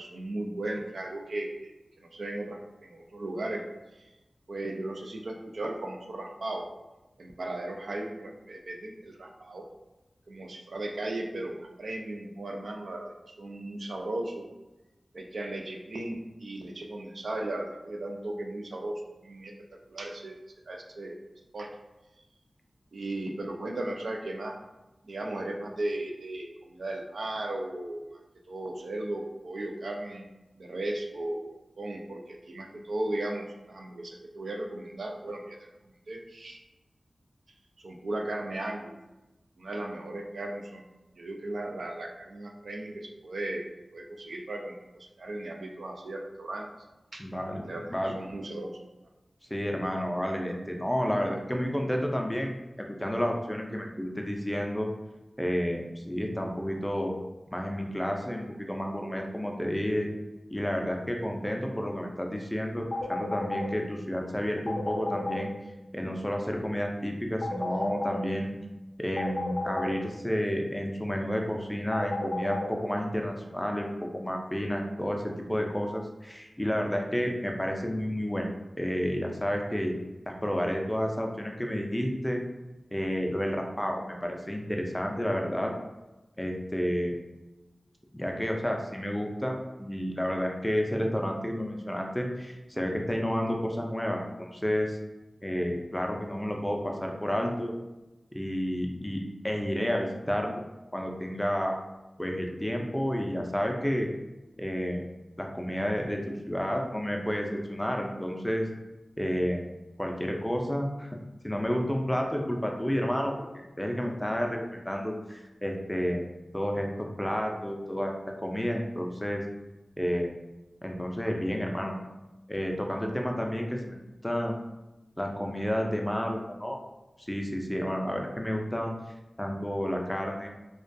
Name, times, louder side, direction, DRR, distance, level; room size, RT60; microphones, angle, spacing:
voice 1, 0.0-1.7 2.0-3.6 3.9-4.1 4.5-6.7 7.2-9.7 10.3-14.4 15.1-19.5 19.9-20.3 20.7-21.2 21.5-21.7 22.9-24.5 25.0-28.0 28.5-30.3 30.6-31.5 31.8-35.6 36.1-36.6 37.8-38.9 39.6-40.8 41.2-43.6 43.9-46.7 47.1-47.2 47.6-48.8, right 1 dB, 85° right, 1 dB, 0.3 m, -36 dB
voice 2, 47.2-47.6 47.9-48.1 49.5-54.9 55.4-57.1 57.5-60.1 60.5-65.5 65.9-68.5 69.0-78.5 78.8-79.9 80.3-82.4 82.9-85.7 86.4-87.2 88.1-95.0 95.4-97.7 98.3-100.6 100.9-101.7 102.2-104.1 104.6-105.1 105.4-108.7 109.2-109.6 110.0-111.1 111.4-116.2 116.5-118.1 118.4-119.5 120.0-120.3 120.8-121.9 122.5-124.6 125.2-126.8 127.2-128.9 129.4-130.5, equal, 10° left, 1 dB, 0.3 m, -30 dB
sound 1, 62.9-63.7 64.7-65.4 67.4-68.2 69.2-69.9 71.9-72.7, left 2 dB, 75° left, 0.4 m, -32 dB
2.3 x 2.2 x 2.5 m, 1.0 s
wide cardioid pair, 60°, 0 cm